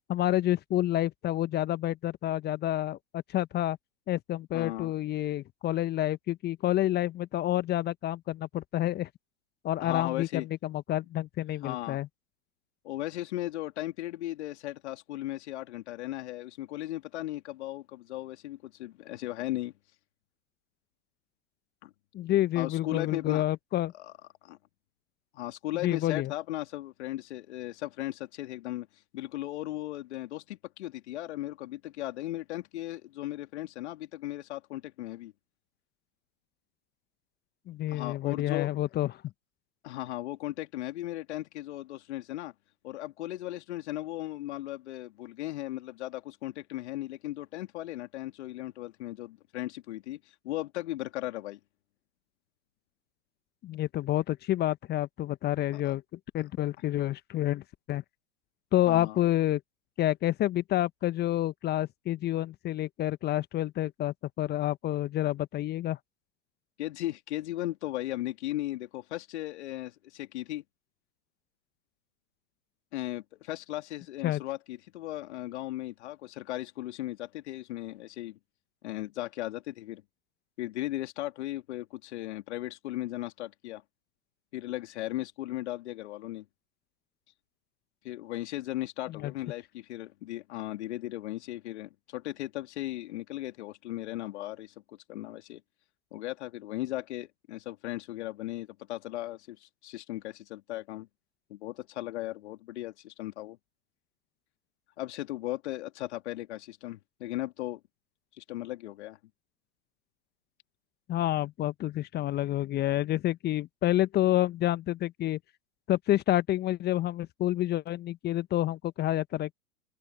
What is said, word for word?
हमारा जो school life था वो ज़्यादा बेहतर था, ज़्यादा अच्छा था एज कम्पेयर हाँ टू ये कॉलेज लाइफ, क्योंकि कॉलेज लाइफ में तो और ज़्यादा काम करना पड़ता है और हाँ आराम भी वैसे। करने का मौका ढंग से नहीं मिलता हाँ है। और वैसे उसमें जो टाइम पीरियड भी सेट था, स्कूल में से आठ घंटा रहना है, उसमें कॉलेज में पता नहीं कब आओ कब जाओ, वैसे भी कुछ ऐसे है नहीं। जी जी और स्कूल बिल्कुल लाइफ में बिल्कुल, अपना आपका। अ, हाँ स्कूल लाइफ जी में सेट बोलिए। था अपना, सब फ्रेंड से अ, सब फ्रेंड्स अच्छे थे एकदम बिल्कुल। और वो द- दोस्ती पक्की होती थी यार, मेरे को अभी तक याद है कि मेरे टेंथ के जो मेरे फ्रेंड्स हैं ना, अभी तक मेरे साथ कांटेक्ट में है अभी। जी हाँ जी और बढ़िया जो है वो तो। हाँ हाँ वो कांटेक्ट में है अभी मेरे टेंथ के जो दो स्टूडेंट्स हैं ना। और अब कॉलेज वाले स्टूडेंट्स हैं ना, वो मान लो अब भूल गए हैं, मतलब ज़्यादा कुछ कांटेक्ट में है नहीं, लेकिन जो टेंथ वाले ना, टेंथ जो इलेवन ट्वेल्थ में जो फ्रेंडशिप हुई थी, वो अब तक भी बरकरार है भाई। ये तो बहुत अच्छी बात है, आप तो बता रहे हैं जो टेंथ ट्वेल्थ के जो स्टूडेंट्स हैं। तो आप हाँ अ, क्या कैसे बीता आपका जो क्लास के जीवन से लेकर क्लास ट्वेल्थ तक का सफर, आप अ, जरा बताइएगा। के जी के जी वन तो भाई हमने की नहीं, देखो फर्स्ट से की थी। फर्स्ट क्लास से अ, अच्छा अच्छा। शुरुआत की थी, तो वो गांव में ही था, कोई सरकारी स्कूल, उसी में जाते थे, उसमें ऐसे ही अ, जाके आ जाते थे। फिर फिर धीरे धीरे स्टार्ट हुई, फिर कुछ प्राइवेट स्कूल में जाना स्टार्ट किया, फिर अलग शहर में स्कूल में डाल दिया घर वालों ने। फिर वहीं से जर्नी स्टार्ट हो गई अपनी अच्छा लाइफ की। फिर धी- हाँ धीरे धीरे वहीं से, फिर छोटे थे तब से ही निकल गए थे हॉस्टल में रहना, बाहर ये सब कुछ करना, वैसे हो गया था। फिर वहीं जाके सब फ्रेंड्स वगैरह बने, तो पता चला सिस्टम कैसे चलता है काम, तो बहुत अच्छा लगा यार, बहुत बढ़िया सिस्टम था वो। अब से तो बहुत अच्छा था पहले का सिस्टम, लेकिन अब तो सिस्टम अलग ही हो गया है। हाँ, अब अब तो सिस्टम अलग हो गया है। जैसे कि पहले तो हम जानते थे कि सबसे स्टार्टिंग में जब हम स्कूल भी ज्वाइन नहीं किए थे तो हमको कहा जाता रहा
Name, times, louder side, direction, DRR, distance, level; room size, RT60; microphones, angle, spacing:
voice 1, 0.1-3.8 4.1-9.1 9.6-12.1 22.1-23.9 25.8-26.3 37.7-39.1 53.6-56.0 56.3-57.6 57.9-58.0 58.7-59.6 60.0-66.0 74.2-74.4 89.1-89.3 111.1-115.4 115.9-119.5, left 14 dB, 25° left, 1.4 m, -29 dB
voice 2, 4.5-4.9 9.8-10.5 11.6-12.0 12.8-19.7 21.8-21.9 22.6-23.4 24.0-24.1 24.4-24.6 25.3-28.9 29.1-35.3 37.9-38.7 39.8-42.5 42.8-51.6 55.7-55.9 58.8-59.2 66.8-70.6 72.9-78.4 78.8-80.0 80.6-83.8 84.5-86.4 88.0-95.6 96.1-101.1 101.5-103.6 105.0-107.8 108.4-109.2, left 15 dB, 50° left, 2.9 m, -37 dB
open air
figure-of-eight pair, 110°, 42 cm